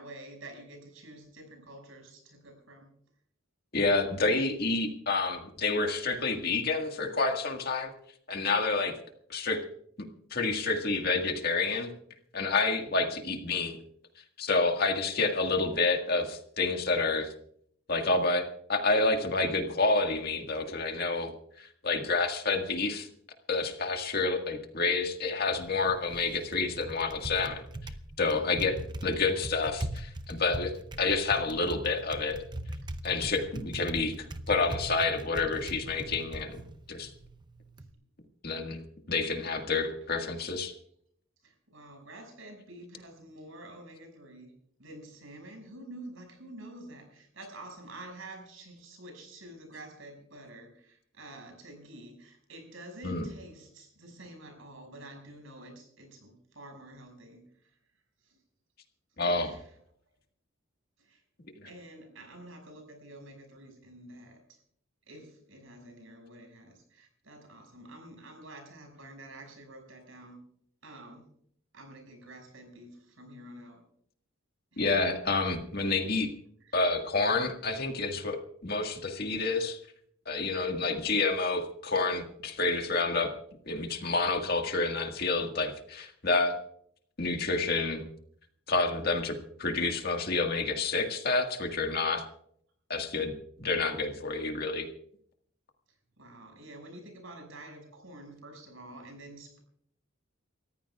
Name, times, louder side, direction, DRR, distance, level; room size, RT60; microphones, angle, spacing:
voice 1, 0.0-2.9 28.3-28.8 41.4-44.5 44.8-57.7 58.2-58.4 59.4-59.6 61.0-61.2 61.6-64.6 65.1-70.4 70.8-71.3 71.7-73.8 74.7-74.8 76.6-76.8 96.2-99.6, right 1 dB, 75° right, 3 dB, 6.1 m, -48 dB
voice 2, 3.7-7.9 8.3-9.0 9.3-9.6 10.3-11.9 12.3-13.8 14.4-17.3 17.9-21.3 21.6-23.1 23.5-27.6 28.2-28.8 29.0-30.7 31.0-32.4 33.0-36.6 36.9-37.1 38.4-38.8 39.1-40.7 53.0-53.3 59.2-59.5 61.6-61.7 74.8-76.3 76.7-79.8 80.2-83.3 83.7-86.6 87.2-88.0 88.7-92.2 92.9-93.3 93.6-94.9, left 3 dB, 50° left, 4 dB, 1.8 m, -29 dB
Typing, 25.5-37.9, right 1 dB, 20° right, 0.7 m, -41 dB
28.5 x 14.5 x 2.4 m, 0.65 s
head